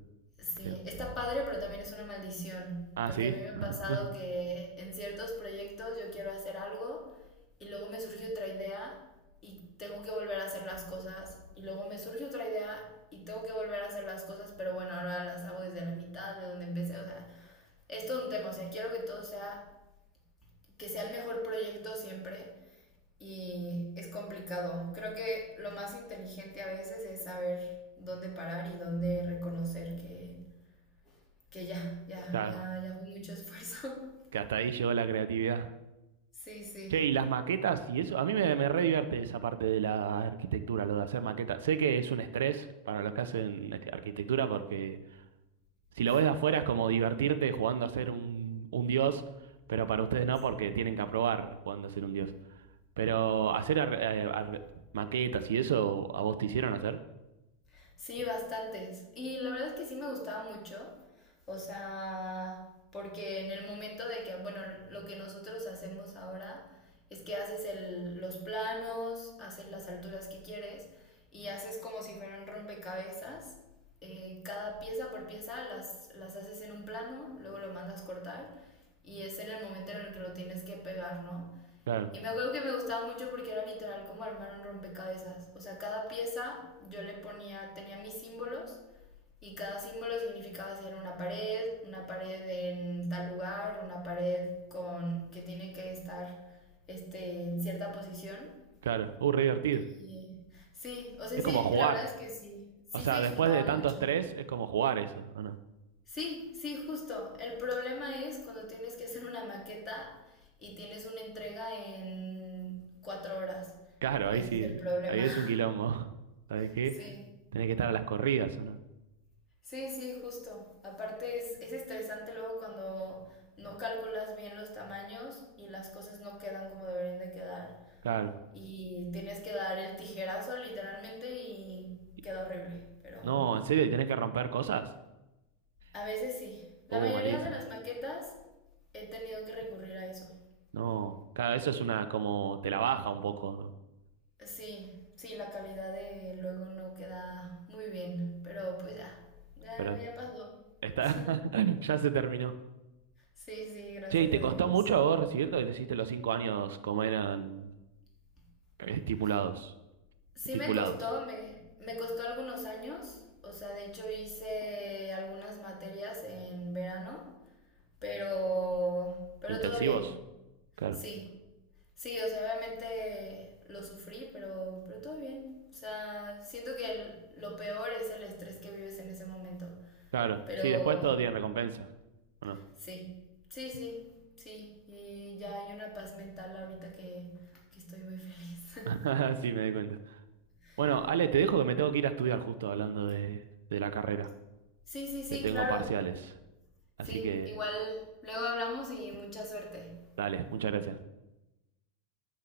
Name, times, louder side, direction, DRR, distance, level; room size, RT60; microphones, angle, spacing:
voice 1, 0.4-7.2 7.6-9.0 9.4-19.7 20.8-22.6 23.2-30.4 31.1-31.2 31.5-34.1 36.4-37.0 50.5-50.6 57.7-62.7 62.9-73.5 74.0-78.8 79.0-81.7 82.1-88.8 89.4-96.6 96.9-98.6 100.0-104.1 106.1-113.8 114.3-115.6 116.6-117.2 119.6-128.0 128.5-133.5 135.9-138.4 138.9-140.4 144.4-149.2 149.6-150.6 151.0-151.4 153.4-154.7 160.4-167.3 168.0-170.1 171.0-171.3 172.0-179.9 180.5-181.2 182.5-183.2 183.5-184.1 184.4-189.0 190.6-190.8 191.5-191.6 194.9-195.9 197.0-200.1, equal, 25° left, -1 dB, 3.7 m, -39 dB
voice 2, 3.0-4.0 32.3-32.6 34.3-35.7 36.9-45.0 46.0-49.2 49.7-52.3 53.0-54.6 54.9-57.0 81.9-82.1 98.8-99.9 101.4-101.9 102.9-105.6 114.0-114.8 115.1-116.1 116.5-117.0 117.5-118.8 128.0-128.3 133.2-134.9 136.9-137.4 140.7-143.7 149.8-150.0 150.8-152.5 154.1-157.7 158.8-159.7 160.7-160.9 169.5-170.0 170.8-171.0 180.1-181.9 182.4-182.6 188.9-190.2 190.8-193.4 193.7-194.3 195.3-196.1 197.0-197.5 200.2-201.0, right 9 dB, 65° right, 12 dB, 0.6 m, -30 dB
10.0 x 6.6 x 7.7 m, 0.97 s
figure-of-eight pair, 85°, 0 cm